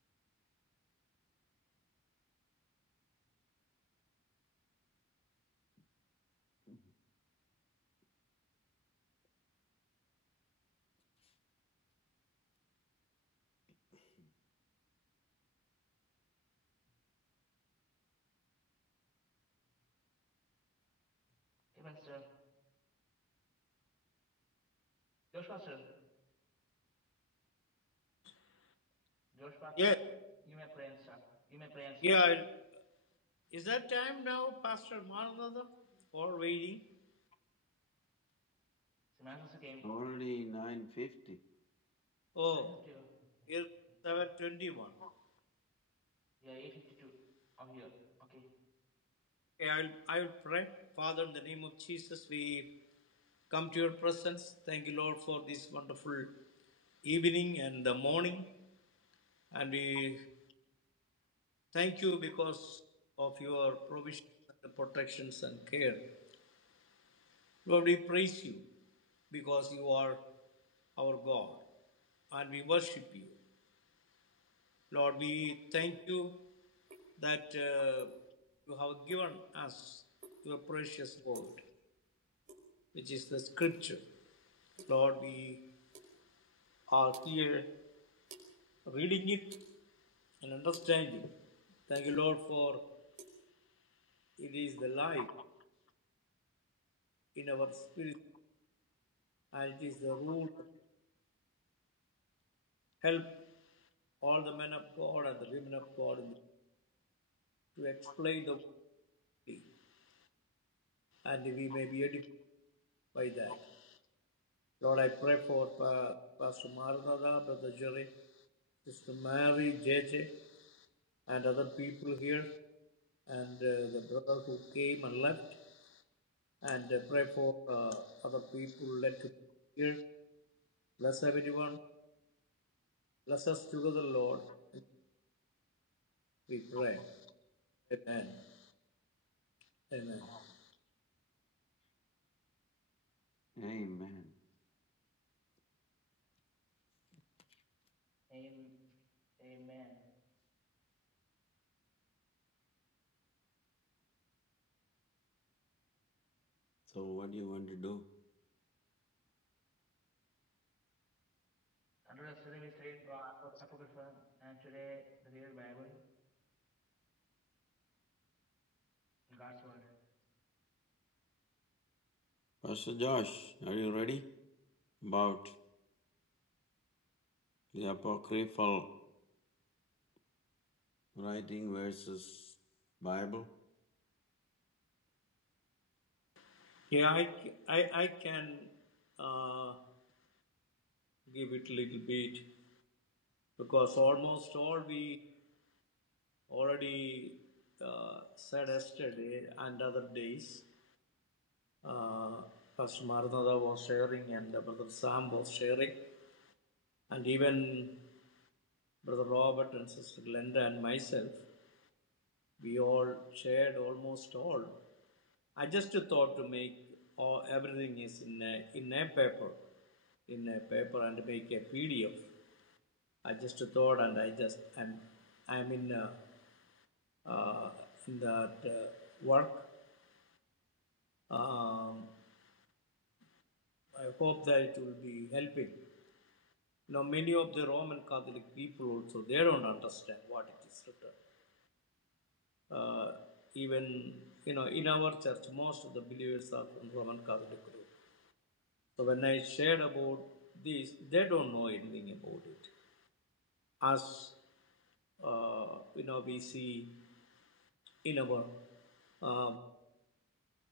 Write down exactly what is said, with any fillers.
Hey, Master. Josh, Master. Josh, Master. Yeah. You may pray and start. You may pray and start. Yeah. Is that time now, Pastor Maranatha, or waiting? Already nine fifty. Oh, it's seven twenty-one. Yeah, eight fifty-two. I'm here. Okay. Okay, I will, I will pray. Father, in the name of Jesus, we come to your presence. Thank you, Lord, for this wonderful evening and the morning. And we thank you because of your provision and protections and care. Lord, we praise you because you are our God and we worship you. Lord, we thank you that uh, you have given us your precious word, which is the scripture. Lord, we are here reading it and understanding. Thank you, Lord, for it is the light in our spirit, and it is the rule. Help all the men of God and the women of God to explain the word, and we may be edified by that. Lord, I pray for uh, Pastor Maranatha, Brother Jerry, Sister Mary, J J, and other people here, and uh, the brother who came and left, and uh, pray for uh, other people led to here. Bless everyone. Bless us together, Lord. We pray. Amen. Amen. Amen. Amen. So what do you want to do? Under yesterday we studied Apocrypha, and today the real Bible, God's word. Pastor Josh, are you ready about the apocryphal writing versus Bible? Yeah, I, I, I can uh, give it a little bit, because almost all we already uh, said yesterday and other days. Uh, Pastor Maranatha was sharing and Brother Sam was sharing, and even Brother Robert and Sister Glenda and myself, we all shared almost all. I just thought to make all, everything is in a, in a paper, in a paper and make a P D F. I just thought, and I just I'm I'm in uh, uh, in that uh, work. Um, I hope that it will be helping. Now, many of the Roman Catholic people also, they don't understand what it is written. Uh, even, you know, in our church, most of the believers are from Roman Catholic group. So when I shared about this, they don't know anything about it. As, uh, you know, we see in our uh,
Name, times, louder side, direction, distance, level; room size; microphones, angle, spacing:
voice 1, 21.7-22.4 25.3-25.9 29.3-30.0 30.4-31.2 31.5-32.2 39.1-39.9 42.5-43.1 43.4-43.5 43.9-44.0 46.4-47.2 47.6-47.9 48.2-48.5 148.3-149.0 149.4-150.1 162.0-166.0 169.3-169.9, right 1 dB, ahead, 7.2 m, -53 dB
voice 2, 32.0-32.4 32.7-32.8 33.5-35.7 36.1-36.8 42.3-42.7 43.5-43.7 44.0-44.9 49.6-50.7 51.0-52.7 53.5-56.3 57.0-58.5 59.5-60.3 61.7-62.8 63.2-64.2 64.6-66.1 67.7-68.6 69.3-70.2 71.0-71.6 72.3-73.3 74.9-76.3 77.2-78.1 78.7-80.0 80.4-81.5 82.9-84.0 84.9-85.7 86.9-87.7 88.9-89.5 90.4-91.3 91.9-92.8 94.4-95.3 97.4-98.1 99.5-100.5 103.0-103.4 104.2-106.3 107.8-108.6 109.5-109.6 111.2-112.2 113.1-113.6 114.8-118.1 118.9-120.3 121.3-122.5 123.3-125.5 126.6-129.3 129.8-130.0 131.0-131.8 133.3-134.5 136.5-137.1 137.9-138.4 139.9-140.5 186.9-188.7 189.2-189.9 191.3-192.4 193.6-195.2 196.5-197.3 197.8-200.6 201.8-202.5 202.8-206.0 207.1-208.0 209.0-211.4 212.6-214.7 215.6-219.6 220.3-222.1 223.2-225.1 225.5-226.2 227.2-229.5 231.3-232.1 233.9-235.7 236.9-240.5 241.0-241.1 242.7-243.2 243.5-247.8 249.0-250.3 250.5-252.5 253.8-254.3 255.2-256.9 258.0-258.5 259.2-259.6, left 3 dB, 65° left, 1.5 m, -35 dB
voice 3, 39.8-41.4 45.0-45.1 136.8-136.9 140.2-140.4 143.6-144.3 156.9-158.0 172.6-174.2 175.0-175.4 177.7-178.9 181.2-182.5 183.0-183.5 198.7-198.8, left 2 dB, 25° left, 1.0 m, -39 dB
sound 1, 75.7-93.3, right 4 dB, 35° right, 5.1 m, -59 dB
27.0 x 23.5 x 4.6 m
head